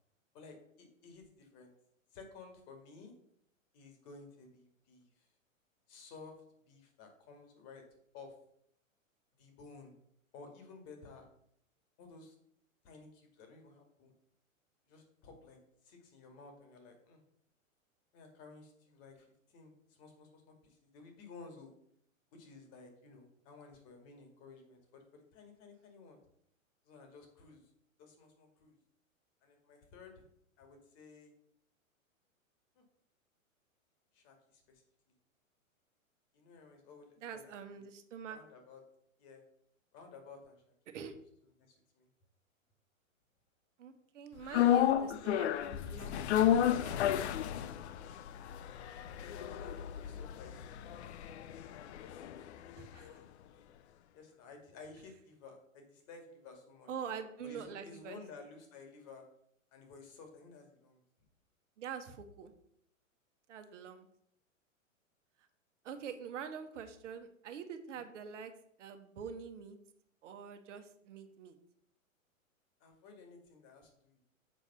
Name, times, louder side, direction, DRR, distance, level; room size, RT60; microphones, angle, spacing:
voice 1, 0.3-1.7 2.1-3.1 3.7-5.3 5.9-6.4 6.7-7.8 8.1-8.3 9.4-10.0 10.3-11.3 12.0-12.3 12.8-14.1 14.9-15.6 15.8-17.2 18.1-19.3 19.5-21.7 22.3-26.2 26.8-27.7 28.0-28.7 29.4-30.2 30.6-31.3 32.8-32.9 34.1-34.8 36.3-37.8 38.3-38.8 39.2-39.4 39.9-40.7 41.6-42.1 49.0-50.7 54.1-56.9 57.4-59.2 59.7-61.0 67.9-68.1 72.8-74.2, left 4 dB, 35° left, 4 dB, 2.3 m, -54 dB
voice 2, 37.2-38.4 40.9-41.1 43.8-47.3 47.6-47.7 52.8-53.1 56.9-58.2 61.8-62.5 63.5-64.1 65.8-68.5 68.8-69.8 70.2-71.6, right 7 dB, 60° right, 8 dB, 1.3 m, -45 dB
sound 1, 44.5-52.8 53.1-53.2, left 11 dB, 55° left, 0.6 m, -32 dB
7.5 x 4.7 x 5.6 m, 0.71 s
hypercardioid pair, 110°, 41 cm